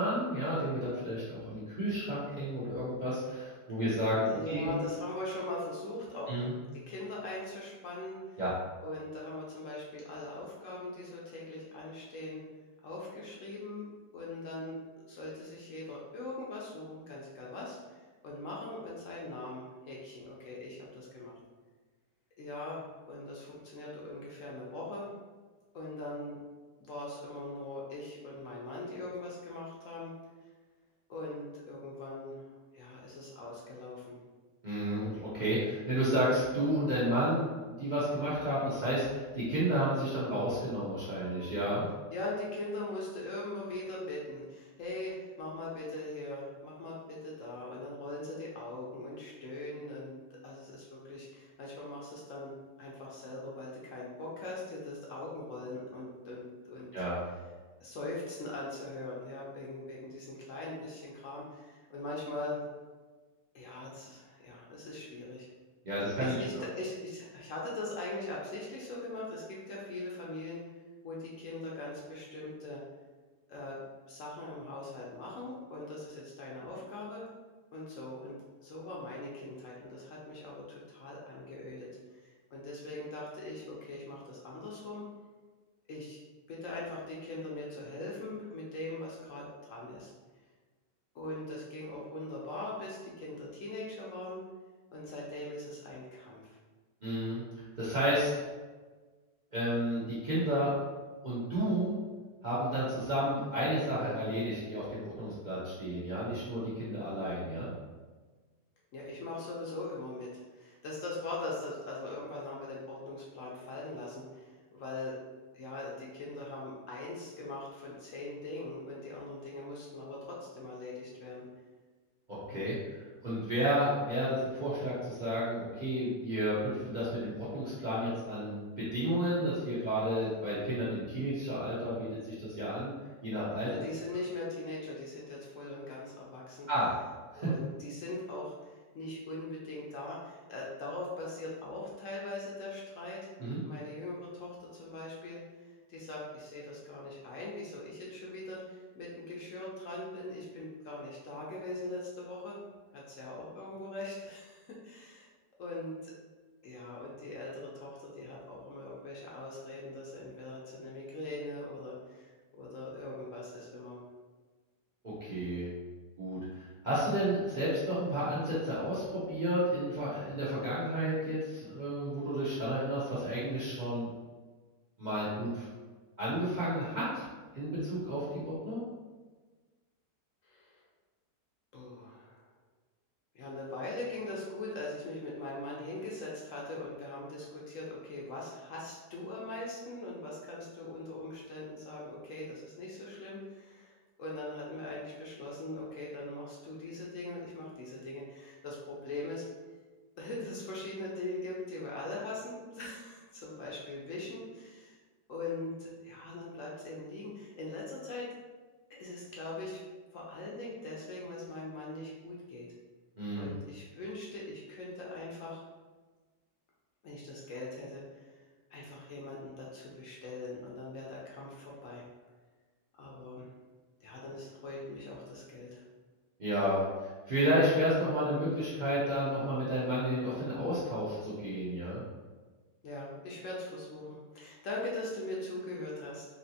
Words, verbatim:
ja, den wir dann vielleicht auch an den Kühlschrank hängen oder irgendwas, wo wir sagen: „Okay“. Ja, das haben wir schon mal versucht, auch Mhm. die Kinder einzuspannen. Ja. Und da haben wir zum Beispiel alle Aufgaben, die so täglich anstehen, aufgeschrieben. Und dann sollte sich jeder irgendwas suchen, ganz egal was, und machen und seinen Namen Häkchen. Okay, ich habe das gemacht. Ja, und das funktionierte ungefähr eine Woche. Und dann war es immer nur ich und mein Mann, die irgendwas gemacht haben. Und irgendwann, ja, ist es ausgelaufen. Mhm, okay. Wenn du sagst, du und dein Mann, die was gemacht haben, das heißt, die Kinder haben sich dann rausgenommen wahrscheinlich, ja? Ja, und die Kinder musste immer wieder bitten: „Hey, mach mal bitte hier, mach mal bitte da.“ Und dann rollen sie die Augen und stöhnen und also, es ist wirklich manchmal machst du es dann einfach selber, weil du keinen Bock hast, dir das Augenrollen und und und Ja. Seufzen anzuhören, ja, wegen wegen diesem kleinen bisschen Kram. Und manchmal ja, das ja, es ist schwierig. Ja, das kann Also, ich ich schon d ich ich ich hatte das eigentlich absichtlich so gemacht. Es gibt ja viele Familien, wo die Kinder ganz bestimmte, äh, Sachen im Haushalt machen und das ist jetzt deine Aufgabe und so. Und so war meine Kindheit und das hat mich aber total angeödet. Und deswegen dachte ich: „Okay, ich mache das andersrum. Ich bitte einfach die Kinder, mir zu helfen mit dem, was grad dran ist.“ Und das ging auch wunderbar, bis die Kinder Teenager waren und seitdem ist es ein Kampf. Mhm. Das heißt, ähm, die Kinder und du haben dann zusammen eine Sache erledigt, die auf dem Ordnungsblatt stehen, ja? Nicht nur die Kinder allein, ja? Ja, ich mache sowieso immer mit. Das das war das das also, irgendwann haben wir den Ordnungsplan fallen lassen, weil, ja, die Kinder haben eins gemacht von zehn Dingen und die anderen Dinge mussten aber trotzdem erledigt werden. Okay. Und wer wäre das 'n Vorschlag zu sagen: „Okay, wir knüpfen das mit dem Ordnungsplan jetzt an Bedingungen“, dass wir grade bei Kindern im Teenageralter bietet sich das ja an, je nach Ja, Alter. die sind nicht mehr Teenager, die sind jetzt voll und ganz erwachsen Ah. und die sind auch nicht unbedingt da. Äh, darauf basiert auch teilweise der Streit. Mhm. Meine jüngere Tochter zum Beispiel, die sagt: „Ich sehe das gar nicht ein, wieso ich jetzt schon wieder mit dem Geschirr dran bin. Ich bin gar nicht da gewesen letzte Woche.“ Hat sie ja auch irgendwo recht. Und ja, und die ältere Tochter, die hat auch immer irgendwelche Ausreden, dass entweder hat sie 'ne Migräne oder oder irgendwas ist immer. Okay, gut. Hast du denn selbst noch 'n paar Ansätze ausprobiert in Ver in der Vergangenheit jetzt, ähm, wo du dich dran erinnerst, was eigentlich schon mal gut f angefangen hat in Bezug auf die Ordnung? Oh. Ja, 'ne Weile ging das gut, als ich mich mit meinem Mann hingesetzt hatte und wir haben diskutiert: „Okay, was hasst du am meisten und was kannst du unter Umständen sagen: ‚Okay, das ist nicht so schlimm?‘“ Und dann hatten wir eigentlich beschlossen: „Okay, dann machst du diese Dinge und ich mache diese Dinge.“ Das Problem ist, dass es verschiedene Dinge gibt, die wir alle hassen, zum Beispiel Wischen. Und ja, dann bleibt's eben liegen. In letzter Zeit ist es, glaube ich, vor allen Dingen deswegen, weil's meinem Mann nicht gut geht. Mhm. Und ich wünschte, ich könnte einfach wenn ich das Geld hätte, einfach jemanden dazu bestellen und dann wäre der Kampf vorbei. Aber ja, dann ist reut mich auch das Geld. Ja, vielleicht wäre es noch mal 'ne Möglichkeit, da noch mal mit deinem Mann in auf den Austausch zu gehen, ja? Ja, ich werde es versuchen. Danke, dass du mir zugehört hast.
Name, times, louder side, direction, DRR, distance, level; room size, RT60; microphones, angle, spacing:
voice 1, 0.0-4.7 6.3-6.5 8.4-8.5 34.6-41.9 56.9-57.2 65.8-66.4 97.0-97.4 97.8-98.3 99.5-100.7 101.2-101.9 102.4-107.7 122.3-123.0 123.2-132.9 133.2-133.8 136.7-136.9 137.3-137.5 143.4-143.6 165.0-165.7 166.2-174.1 175.0-175.7 176.2-177.2 177.5-178.8 213.2-213.5 226.4-232.0, equal, 75° right, -10 dB, 0.4 m, -32 dB
voice 2, 4.3-6.3 6.7-8.4 8.8-12.4 12.8-13.8 14.1-14.7 15.1-21.3 22.4-25.1 25.7-26.4 26.8-30.1 31.1-32.5 32.7-34.2 42.1-50.1 50.4-52.5 52.8-56.9 57.8-62.6 63.5-65.5 66.2-70.6 71.0-72.8 73.5-77.3 77.7-78.3 78.6-85.0 85.9-86.2 86.5-90.1 91.1-94.4 94.9-96.6 108.9-115.2 115.6-121.4 122.5-122.8 133.6-136.7 137.5-143.2 143.6-145.4 145.9-152.6 152.9-155.3 155.6-156.1 156.6-162.3 162.6-164.0 180.4-180.8 181.7-182.5 183.3-199.5 200.2-205.0 205.3-208.3 208.9-209.8 210.1-212.7 213.4-215.7 217.0-218.4 218.7-222.0 222.9-223.5 224.0-225.8 232.8-236.2, left 2 dB, 70° left, -4 dB, 0.7 m, -41 dB
3.2 x 2.8 x 2.7 m, 1.3 s
omnidirectional pair, 1.9 m